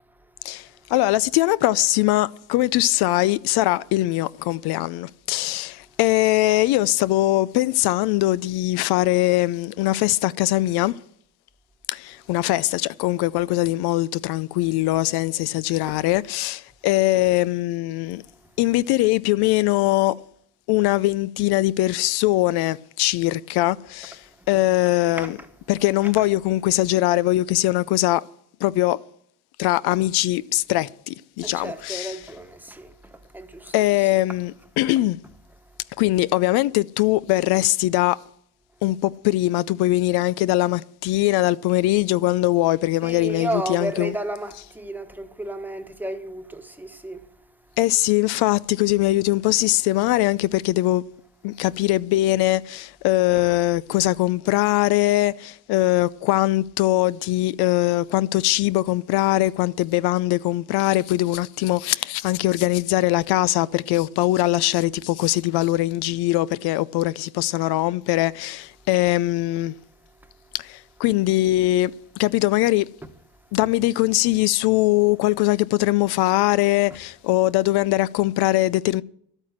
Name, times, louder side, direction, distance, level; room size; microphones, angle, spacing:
voice 1, 0.4-10.9 11.9-18.2 18.6-20.2 20.7-25.4 25.7-28.2 28.6-29.0 29.6-32.2 33.7-35.2 36.0-38.2 38.8-44.1 47.8-51.0 51.4-69.7 70.5-72.9 73.5-79.0, left 17 dB, 85° left, 0.5 m, -21 dB
voice 2, 25.2-25.5 25.9-26.3 31.4-32.9 33.3-34.1 43.0-47.2 73.0-73.1, right 1 dB, 5° right, 1.1 m, -33 dB
12.0 x 9.0 x 7.3 m
cardioid pair, 120°, 38 cm